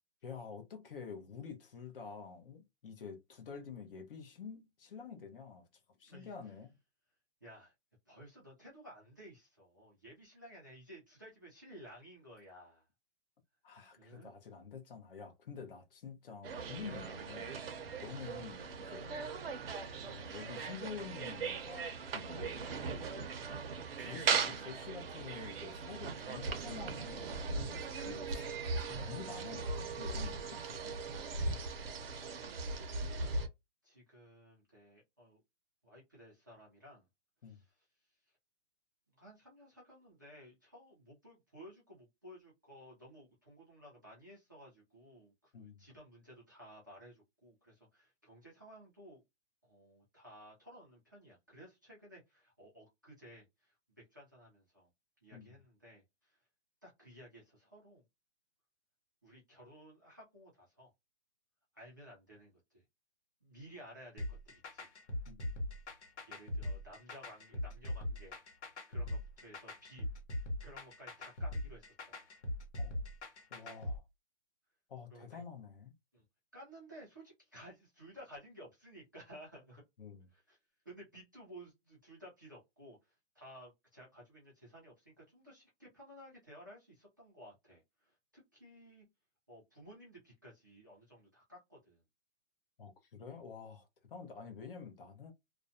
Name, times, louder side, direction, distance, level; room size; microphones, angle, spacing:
voice 1, 0.2-5.7 6.0-6.8 13.6-17.5 18.0-19.2 20.0-22.7 23.0-23.2 24.0-28.4 28.8-31.0 37.4-37.6 45.5-45.8 55.3-55.6 65.3-65.5 72.8-73.0 73.5-74.0 74.9-75.9 80.0-80.3 92.8-95.3, left 6 dB, 50° left, 0.7 m, -48 dB
voice 2, 6.0-6.3 7.4-7.7 8.1-12.9 14.0-14.3 31.4-33.5 33.8-35.4 35.8-37.1 37.4-38.4 39.1-49.2 49.6-54.9 55.2-56.5 56.8-58.0 59.2-60.9 61.7-62.8 63.4-64.9 66.2-68.4 68.7-70.1 70.3-72.3 73.8-73.9 75.1-75.4 76.1-76.2 76.5-79.8 80.3-80.6 80.8-89.1 89.5-92.0 93.3-93.4, equal, 15° right, 0.4 m, -56 dB
sound 1, 16.4-33.5, right 4 dB, 55° right, 0.6 m, -39 dB
sound 2, 64.2-74.0, left 1 dB, 65° left, 1.1 m, -40 dB
2.4 x 2.1 x 2.4 m
hypercardioid pair, 165°, 36 cm